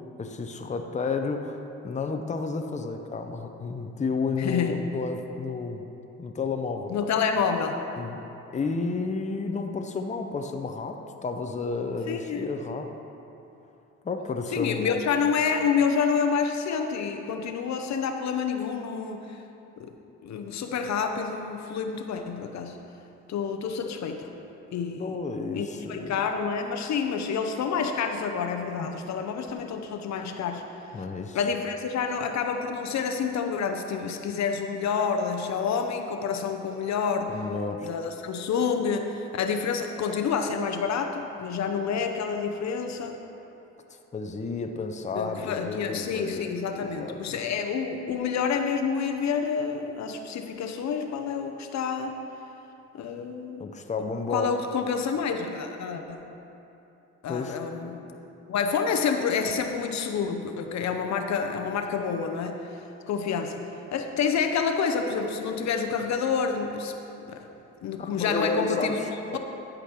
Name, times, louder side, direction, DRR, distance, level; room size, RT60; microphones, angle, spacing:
voice 1, 0.0-5.9 6.2-6.9 8.0-8.2 8.5-12.9 14.0-15.0 25.0-26.1 30.9-31.4 37.3-37.9 43.9-47.4 53.6-54.5 57.3-57.6 68.0-69.4, left 4 dB, 25° left, 5 dB, 0.7 m, -32 dB
voice 2, 4.4-4.8 6.9-7.8 12.1-12.5 14.5-19.4 19.8-19.9 20.2-22.8 23.3-24.3 24.7-25.2 25.6-30.6 31.3-37.3 37.8-43.2 45.2-52.1 52.9-53.6 54.3-56.3 57.2-58.1 58.5-62.6 63.1-63.6 63.9-66.9 67.3-67.4 67.8-69.0 69.3-69.4, left 6 dB, 65° left, 5 dB, 0.8 m, -28 dB
11.5 x 5.2 x 5.9 m, 2.9 s
cardioid pair, 90°, 30 cm